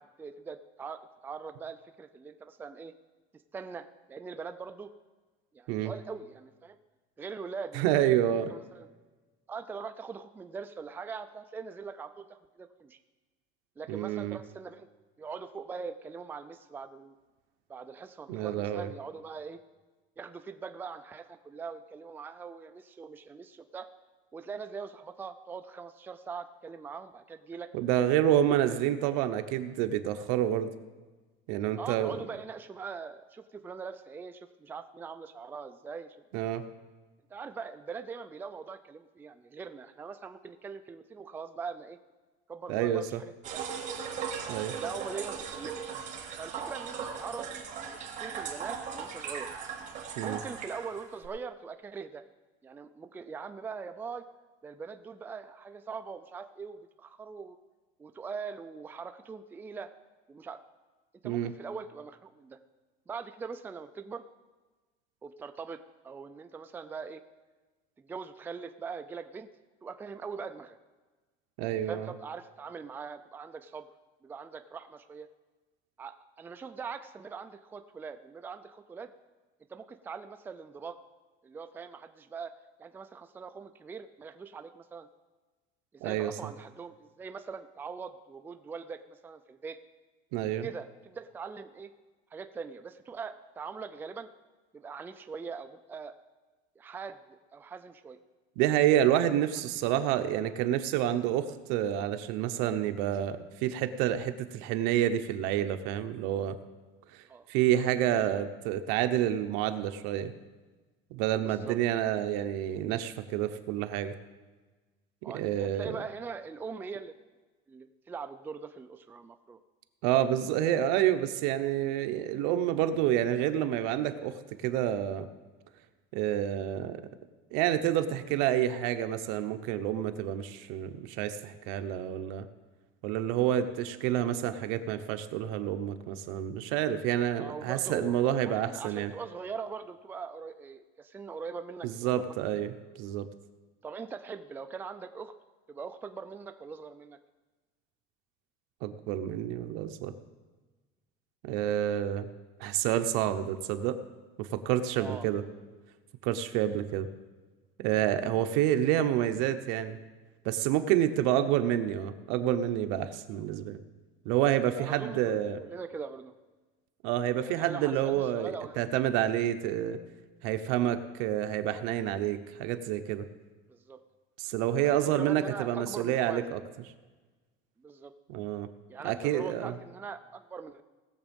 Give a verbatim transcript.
تبدا تتعرض بقى لفكره اللي انت مثلا ايه تستنى، لان البنات برضو يعني طوال قوي يعني فاهم، غير الولاد يعني انت ممكن ايوه. مثلا اه انت لو رحت تاخد اخوك من درس ولا حاجه هتلاقي نازل لك على طول تاخد ايدك وتمشي. لكن مثلا تروح امم. تستنى بنت يقعدوا فوق بقى يتكلموا مع الميس بعد ال... بعد الحصه ما يا تخلص مثلا، لهوي. يقعدوا بقى ايه ياخدوا فيدباك بقى عن حياتها كلها ويتكلموا معاها ويا ميس ومش يا ميس وبتاع، وتلاقي ناس زي وصاحبتها تقعد خمستاشر ساعه تتكلم معاهم بعد كده تجيلك. وده غير وهم نازلين طبعا اكيد بيتأخروا برضه. يعني انت. اه يقعدوا بقى يناقشوا بقى شفت فلانه لابسه ايه، شفت مش عارف مين عامله شعرها ازاي، شفت. اه. انت عارف بقى البنات دايما بيلاقوا موضوع يتكلموا فيه، يعني غيرنا احنا مثلا ممكن نتكلم كلمتين وخلاص بقى ما ايه كبر دماغك ايوه بقى مفيش صح. حاجه تتكلم. لا ايوه. هم دايما بيتكلموا. فالفكره ان انت تتعرف قيمه البنات من وانت صغير. ممكن في الاول وانت صغير تبقى كاره ده، يعني ممكن يا عم بقى يا باي ده البنات دول بقى حاجه صعبه ومش عارف ايه وبيتاخروا وتقال وحركتهم تقيله ومش عارف. انت ممكن في امم. الاول تبقى مخنوق من ده. بعد كده مثلا لما بتكبر وبترتبط او ان انت مثلا بقى ايه تتجوز وتخلف بقى يجيلك بنت، تبقى فاهم قوي بقى دماغها، فاهم، ايوه. تبقى عارف تتعامل معاها، تبقى عندك صبر، بيبقى عندك رحمه شويه. ع- انا بشوف ده عكس لما يبقى عندك اخوات ولاد. لما يبقى عندك اخوات ولاد انت ممكن تتعلم مثلا الانضباط، اللي هو فاهم ما حدش بقى يعني انت مثلا خاصه لو اخوهم الكبير ما ياخدوش عليك مثلا ازاي ايوه تقفوا صح. عند حدهم، ازاي مثلا تعوض وجود والدك مثلا في البيت ايوه. كده. بتبدا تتعلم ايه حاجات تانية، بس بتبقى تعاملك غالبا بيبقى عنيف شويه او بيبقى حاد او حازم شويه. دي حقيقة، الواحد نفسه الصراحة يعني كان نفسه يبقى عنده أخت علشان مثلا يبقى في الحتة حتة الحنية دي في العيلة، فاهم اللي هو اه في حاجة ت- تعادل المعادلة شوية، بدل ما بالظبط. الدنيا يعني ناشفة كده في كل حاجة. اه انت هتلاقي بقى اه. هنا الام هي اللي اللي بتلعب الدور ده في الاسره المفروض. آه، بس هي أيوه، بس يعني الأم برضو يعني غير لما يبقى عندك أخت كده. آه، يعني تقدر تحكي لها اي حاجة، مثلا ممكن الام تبقى مش مش عايز تحكيها لها، ولا ولا اللي هو تشكيلها مثلا حاجات ما ينفعش تقولها لامك مثلا، مش عارف يعني. او حاسس برضو الموضوع هيبقى ممكن احسن عشان بتبقى يعني. صغيره برضو بتبقى قري... كسن قريبه منك من بالظبط امك اكتر. ايوه بالظبط. طب انت تحب لو كان عندك اخت تبقى اخت اكبر منك ولا اصغر منك؟ اكبر مني ولا اصغر؟ أه... سؤال صعب ده، تصدق ما فكرتش قبل اه كده. ما فكرتش فيه قبل كده. أه... هو فيه ليها مميزات يعني، بس ممكن تبقى اكبر مني، اه اكبر مني يبقى احسن بالنسبه لي. اللي هو هيبقى في انا حد. اظن كل... كلنا كده برضو. اه هيبقى في يعني انا لو حد اللي هتسالني هو السؤال اقول لك كده. تعتمد عليه، ت... هيفهمك، آه، هيبقى حنين عليك، حاجات زي كده. بالظبط. بس لو هي اصغر الفكره بقى ان منك هتبقى انا اكبر من مسؤوليه عليك اخواتي. اكتر. بالظبط. اه يعني انا اكيد التجربه بتاعتي اه. ان انا اكبر من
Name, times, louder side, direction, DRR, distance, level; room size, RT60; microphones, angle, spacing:
voice 1, 0.0-2.9 3.5-4.9 5.5-6.8 7.2-8.1 8.5-8.9 9.5-13.0 13.8-14.9 15.2-17.2 17.7-19.6 20.2-23.9 24.3-27.7 28.7-28.8 31.8-36.2 37.3-42.0 42.5-43.7 44.8-45.8 46.4-49.5 50.2-52.2 52.6-54.2 54.6-57.6 58.0-59.9 60.3-60.6 61.2-62.6 63.1-64.2 65.2-67.2 68.0-69.5 69.8-70.8 71.6-73.9 74.2-75.3 76.0-79.1 79.7-81.0 81.4-82.5 82.8-85.1 85.9-89.8 90.6-91.9 92.3-94.3 94.7-96.2 96.8-97.2 97.5-98.2 107.3-107.5 111.4-111.8 115.2-117.1 117.7-119.6 137.4-138.2 138.7-142.4 143.8-145.3 145.7-147.2 155.0-155.3 164.8-166.3 167.4-169.0 173.7-174.0 174.8-176.4 177.8-178.1 178.9-180.8, right 5 dB, 10° right, 8 dB, 0.4 m, -42 dB
voice 2, 7.7-8.5 13.9-14.4 18.3-18.9 27.7-30.7 31.5-32.2 36.3-36.6 42.7-43.0 44.5-44.7 50.2-50.4 61.2-61.5 71.6-72.1 86.0-86.5 90.3-90.7 98.6-106.6 107.1-107.2 107.5-110.3 111.1-114.1 115.2-116.0 120.0-125.3 126.1-127.0 127.5-132.5 133.0-139.1 141.8-143.3 148.8-150.1 151.4-152.3 152.6-154.0 154.4-155.4 156.2-157.1 157.8-160.0 160.4-163.8 164.2-165.6 167.0-170.0 170.4-173.2 174.4-176.6 178.3-178.7 179.0-179.7, right 11 dB, 80° right, 8 dB, 0.9 m, -28 dB
sound 1, 43.4-51.3, right 7 dB, 35° right, 1.7 m, -38 dB
18.5 x 7.3 x 5.3 m, 1.3 s
cardioid pair, 160°, 21 cm